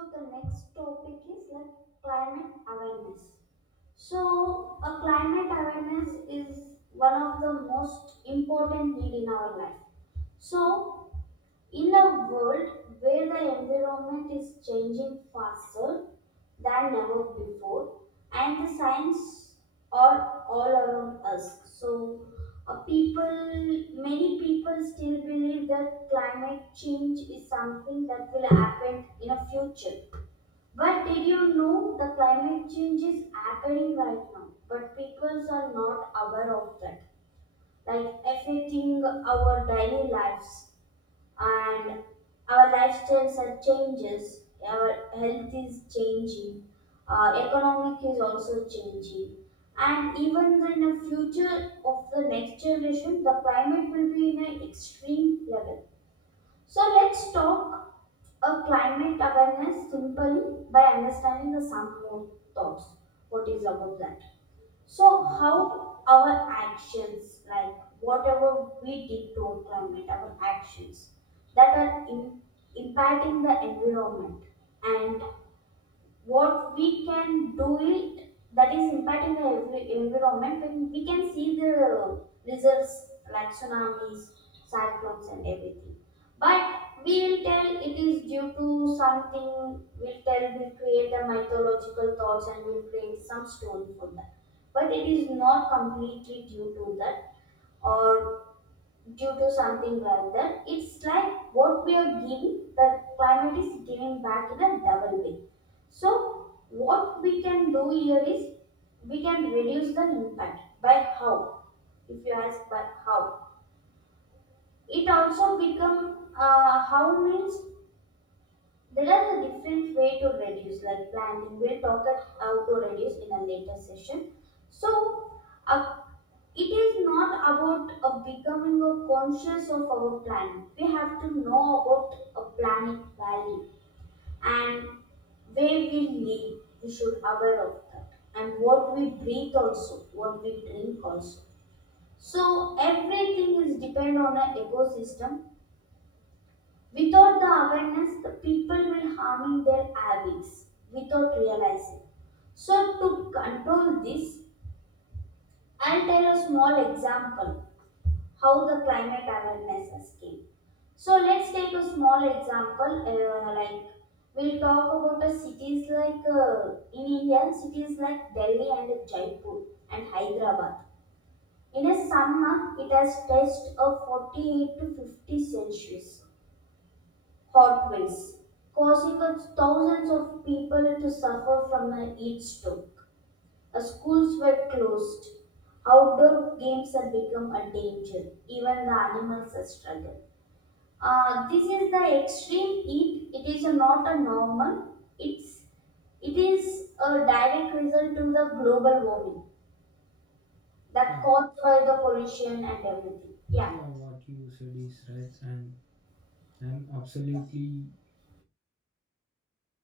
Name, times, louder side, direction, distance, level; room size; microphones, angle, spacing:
voice 1, 0.0-1.7 2.0-3.2 4.0-6.6 6.9-9.8 10.4-11.1 11.7-16.1 16.6-18.0 18.3-19.4 19.9-30.0 30.7-37.0 37.9-40.6 41.4-42.1 42.5-44.4 44.6-46.6 47.1-49.4 49.8-55.8 56.7-57.9 58.4-62.3 62.6-62.8 63.3-64.2 64.9-71.0 71.5-72.3 72.7-74.4 74.8-75.4 76.2-83.0 83.3-84.3 84.7-85.9 86.4-94.2 94.7-97.3 97.8-98.5 99.1-105.4 106.0-108.6 109.0-111.7 112.1-113.5 114.9-117.7 118.9-124.3 124.8-125.4 125.7-126.0 126.5-133.7 134.4-135.0 135.5-136.5 136.8-138.0 138.3-141.4 142.2-145.4 146.9-150.5 150.9-152.0 152.6-154.4 155.8-157.6 158.0-158.1 158.4-160.4 161.0-163.9 164.3-170.8 171.7-176.2 177.5-178.4 178.7-182.8 183.7-185.3 185.8-190.2 191.0-195.4 196.2-199.4 200.9-203.8, right 2 dB, 20° right, 6.4 m, -26 dB
voice 2, 203.6-205.7 206.6-207.9, left 1 dB, 40° right, 3.8 m, -37 dB
15.0 x 5.3 x 2.8 m
head